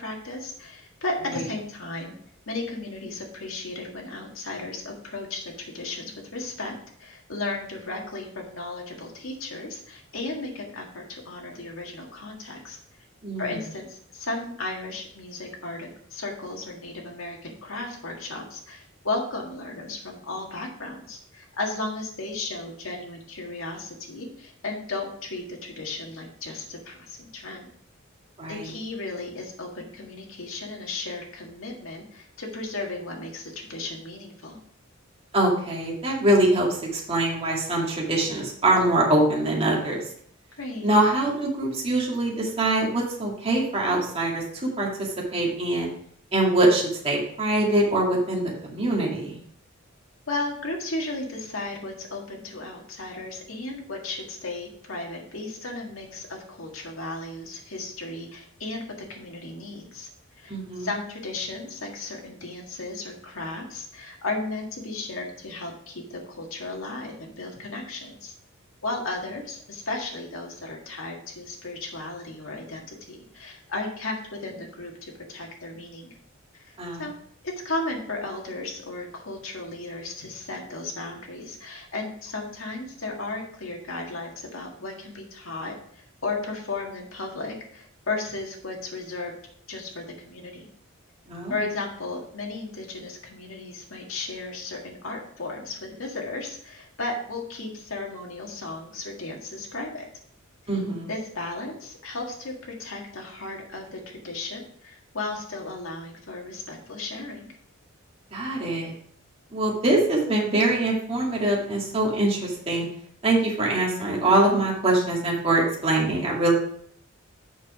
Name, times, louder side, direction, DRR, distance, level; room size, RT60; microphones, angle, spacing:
voice 1, 0.0-2.1 2.5-6.7 7.0-12.8 13.4-27.7 28.5-34.6 40.6-40.9 50.3-60.1 60.4-68.3 68.8-76.1 76.5-76.7 77.0-77.2 77.4-85.7 86.2-89.3 89.7-90.7 91.5-100.1 101.1-107.5, left 2 dB, 85° left, 0 dB, 1.8 m, -35 dB
voice 2, 13.2-13.6 28.4-28.7 35.3-40.0 40.8-44.4 44.8-45.9 46.3-49.4 60.5-60.9 76.8-77.1 91.3-91.5 100.7-101.1 108.3-108.9 109.5-112.9 113.2-116.5, right 1 dB, 30° right, -3 dB, 2.2 m, -23 dB
7.2 x 5.7 x 4.8 m, 0.62 s
head